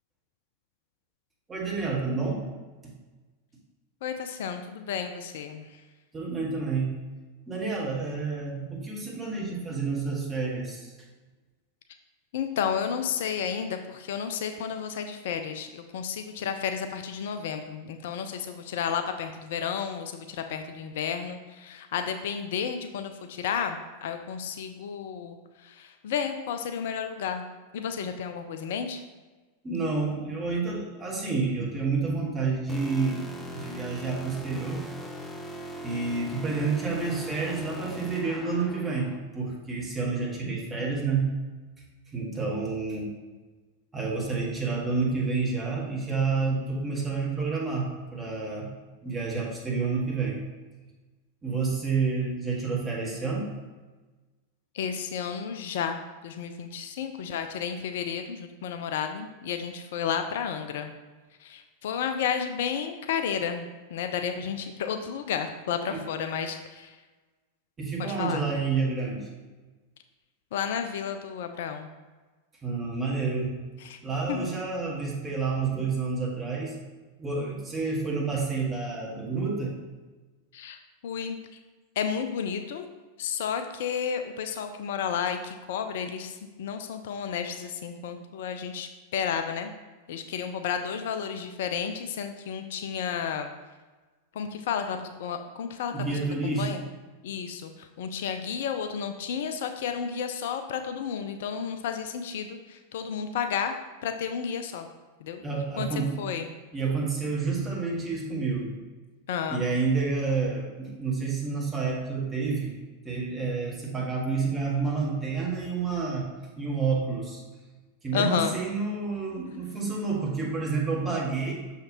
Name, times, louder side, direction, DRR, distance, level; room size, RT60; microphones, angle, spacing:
voice 1, 1.5-2.4 2.8-2.9 6.1-7.0 7.5-10.9 29.6-34.8 35.8-41.3 42.1-43.1 43.9-48.7 49.0-50.4 51.4-53.5 65.9-66.0 67.8-69.3 72.6-73.5 74.0-76.7 77.2-79.7 95.9-96.7 105.4-106.1 106.7-108.7 109.5-112.7 113.1-116.2 116.6-117.4 118.0-121.5, right 4 dB, 20° right, -4 dB, 1.7 m, -29 dB
voice 2, 4.0-5.8 12.3-27.5 27.7-29.0 54.7-60.9 61.4-67.0 68.2-68.4 70.5-71.9 73.8-74.0 74.3-74.5 80.5-81.4 82.0-82.9 83.2-89.7 90.1-93.5 94.3-96.8 97.2-103.7 104.0-104.9 105.2-105.4 105.8-106.5 109.3-109.6 118.1-118.6, left 7 dB, 55° left, 7 dB, 0.4 m, -32 dB
sound 1, 32.7-39.2, left 1 dB, 10° left, 0.7 m, -40 dB
6.4 x 5.7 x 3.0 m, 1.3 s
figure-of-eight pair, 90°, 0 cm